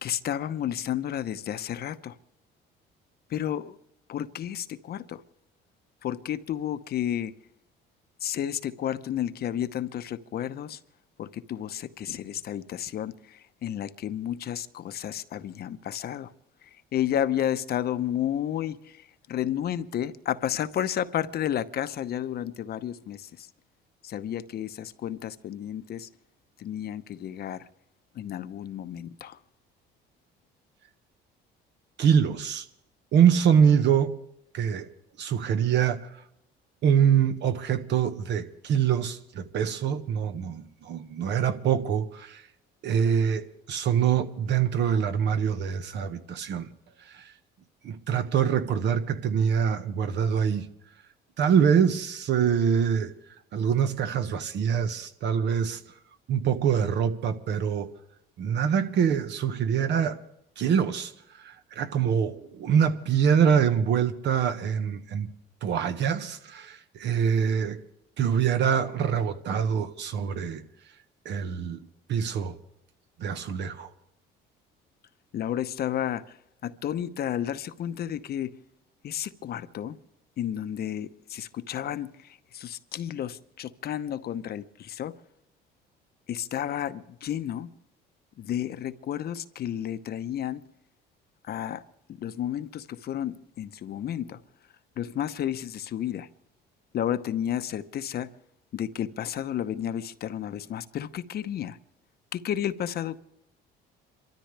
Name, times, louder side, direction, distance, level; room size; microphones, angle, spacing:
voice 1, 0.0-2.2 3.3-3.8 4.1-5.2 6.0-7.3 8.2-10.8 11.2-16.3 16.6-23.5 24.0-26.1 26.6-27.7 28.1-29.4 75.3-76.4 76.6-78.6 79.0-80.0 80.4-85.2 86.3-87.7 88.4-90.6 91.4-91.8 92.2-94.4 95.0-96.3 96.9-98.3 98.7-101.8 102.3-103.2, left 10 dB, 55° left, 0.9 m, -32 dB
voice 2, 32.0-32.6 33.1-34.2 34.5-34.9 35.2-36.1 36.8-42.4 42.8-46.7 47.0-47.3 47.8-50.7 51.4-53.1 53.5-55.8 56.3-58.0 58.4-60.2 60.6-65.3 65.6-67.8 68.2-70.6 71.2-71.8 72.1-72.6 73.2-73.9, right 8 dB, 60° right, 1.4 m, -25 dB
27.5 x 13.5 x 3.4 m
cardioid pair, 105°, 20 cm